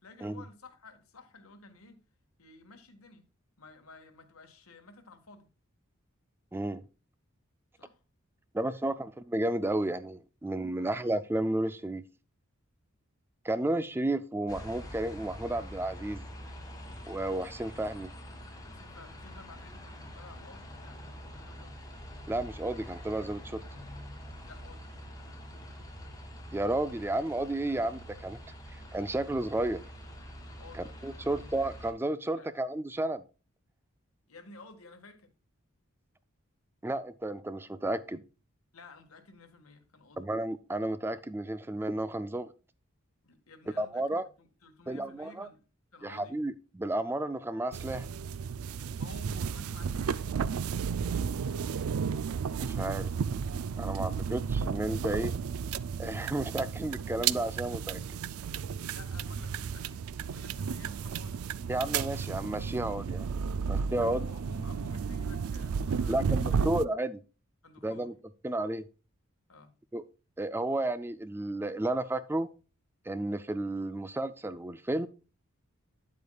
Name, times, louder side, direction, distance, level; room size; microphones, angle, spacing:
voice 1, 0.0-2.0 2.4-3.2 3.6-5.5 7.8-8.0 10.8-11.0 18.7-21.8 24.4-25.4 27.7-27.8 30.6-31.5 32.3-32.5 34.3-35.3 38.7-40.3 43.2-44.0 44.4-45.6 45.9-46.3 49.0-50.3 58.9-61.4 64.0-66.7 67.6-68.1 69.5-69.7, left 2 dB, 90° left, 1.6 m, -53 dB
voice 2, 6.5-6.8 8.5-12.1 13.4-16.2 17.1-18.1 22.3-23.6 26.5-28.4 28.7-29.8 30.7-33.2 36.8-38.2 40.2-42.5 43.8-44.3 44.9-45.5 46.0-48.1 52.6-53.1 53.8-55.4 56.0-58.0 61.7-63.3 63.7-64.3 66.1-67.2 67.8-68.1 68.4-68.8 69.9-70.0 70.4-72.5 73.1-75.1, right 1 dB, 10° right, 0.3 m, -32 dB
sound 1, 14.5-31.9, equal, 15° left, 1.6 m, -46 dB
sound 2, 47.7-66.8, right 6 dB, 90° right, 0.4 m, -33 dB
8.8 x 8.3 x 2.3 m
head